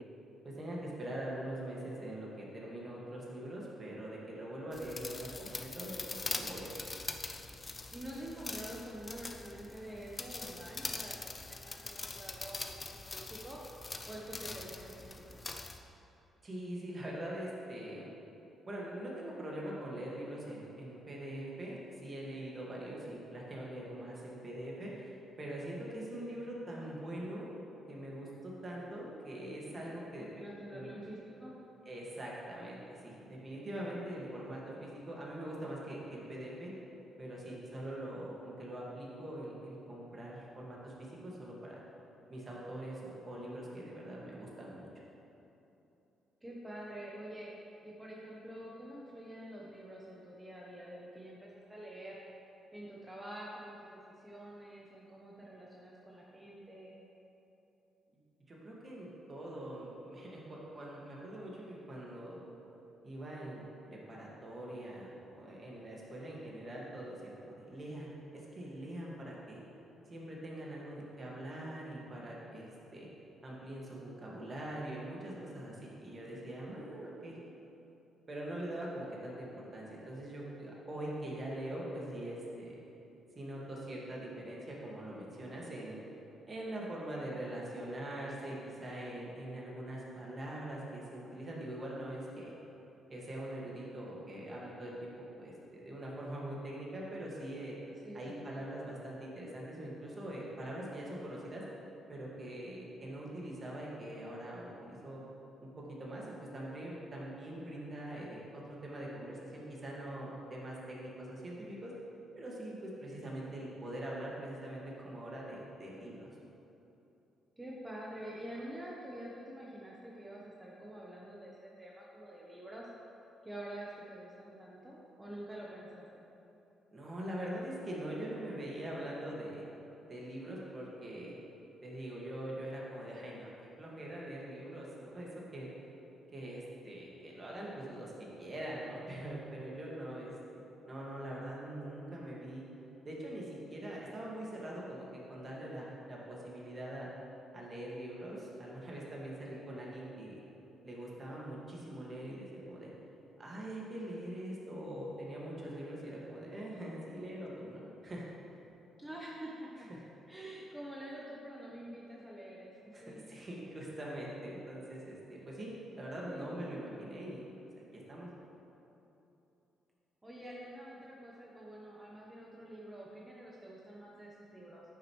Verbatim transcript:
Pues tenía que esperar algunos meses en lo que termino otros libros, pero de que lo vuelvo a leer de nuevo completo, no lo voy a hacer. ¿Y no has encontrado como una versión en P D F online para que tengas un o es porque te Sí, sí, la verdad, este, bueno, no tengo problema con leer libros en en P D F, sí he leído varios y planeo leer más en P D F, pero siento que es un libro tan bueno, que me gustó tanto, que es algo que ¿Que no mm tenerlo en físico? exactamente, sí, definitivamente el formato físico, a mí me gusta más que que el P D F, pero sí, solo lo como que lo aplico el el comprar formatos físicos solo para mis autores o o libros que de verdad me gustan mucho. Qué padre. Oye, y por ejemplo, ¿cómo influyen los libros en tu día a día desde que ya empezaste a leer, en tu trabajo, en tus decisiones, en cómo te relacionas con la gente? Yo creo que en todo, me cua cuan me acuerdo mucho que cuando iba en preparatoria o en la escuela en general, todos decían como de: "Lean, es que lean para que siempre tengan algo de qué hablar y para que, este, amplíen su vocabulario", y muchas cosas así, y yo decía: "Ah, okey", pero no le daba como que tanta importancia. Entonces, yo hoy que ya leo, pues sí, este, sí noto cierta diferencia, como lo mencionas, en en la forma de relacionarse, quizá en en algunas palabras que se utilizan, digo, igual no es que que sea un erudito o que hable todo el tiempo, este, de una forma muy técnica, pero sí, eh, Sí, hay sí. palabras bastante interesantes o incluso, eh, palabras que ya son conocidas, pero que que no utilizaba y que ahora utilizo un poquito más y, pues, también también brinda, eh, otro tema de conversación, quizá no temas técnicos o científicos, pero sí, pues, precisamente el poder hablar precisamente como ahora de de libros. Qué padre. ¿Y algún día de tu vida tú te imaginaste que ibas a estar como hablando de este tema, como de libros, que ahora ves que te gustan tanto, o nunca lo pensaste? No, la verdad es que no, yo no me veía hablando de de libros porque, te digo, yo yo era como de: "Ay, no, qué flojera leer libros, ¿no? Eso que que, este, que lo hagan, pues, los que quieran", ¿no? Pero pero yo no, este, no, no, la verdad nunca me vi de hecho, ni siquiera estaba muy cerrado como que con darle la la posibilidad a a leer libros. Alguna vez también salí con alguien que le gustaba muchísimo leer y decía como de: "Ay, hay que leer esto", o tenía muchos libros y era como de: "Eh, sí, léelo tú, ¿no?". Como léelo tú, pero no me invites a leer eso, sí. Sí, justamente. Entonces, este, pues sí, la verdad no me lo imaginé y, pues, aquí estamos. Oye, ¿alguna otra cosa? O bueno, ah, más bien otro libro, o, ¿qué géneros te gustan más de esos libros?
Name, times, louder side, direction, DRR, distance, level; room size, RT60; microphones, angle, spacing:
voice 1, 0.4-6.9 16.4-18.1 18.7-27.5 27.9-30.2 30.7-31.0 31.9-36.7 37.2-40.9 41.2-41.8 42.3-44.9 58.5-62.4 63.0-69.6 70.1-73.1 73.4-77.4 78.3-82.8 83.4-86.0 86.5-92.5 93.1-97.8 98.1-101.6 102.1-105.2 105.6-105.7 106.0-111.9 112.4-116.3 126.9-129.6 130.0-131.4 131.8-133.5 133.8-135.7 136.3-138.1 138.4-142.6 143.0-147.1 147.5-150.4 150.8-152.9 153.4-158.3 159.9-160.0 162.9-167.4 167.8-168.3, right 1 dB, 35° right, -4 dB, 1.9 m, -43 dB
sound 1, 4.7-15.8, left 3 dB, 30° left, 0.5 m, -43 dB
voice 2, 7.9-13.6 14.1-15.4 30.2-31.6 46.4-47.5 47.8-52.2 52.7-57.0 98.0-98.3 117.6-122.9 123.4-126.3 159.0-159.9 160.3-163.2 166.0-167.1 170.2-174.8, right 1 dB, 15° right, -4 dB, 1.0 m, -47 dB
9.5 x 6.7 x 3.2 m, 2.9 s
cardioid pair, 90°, 0 cm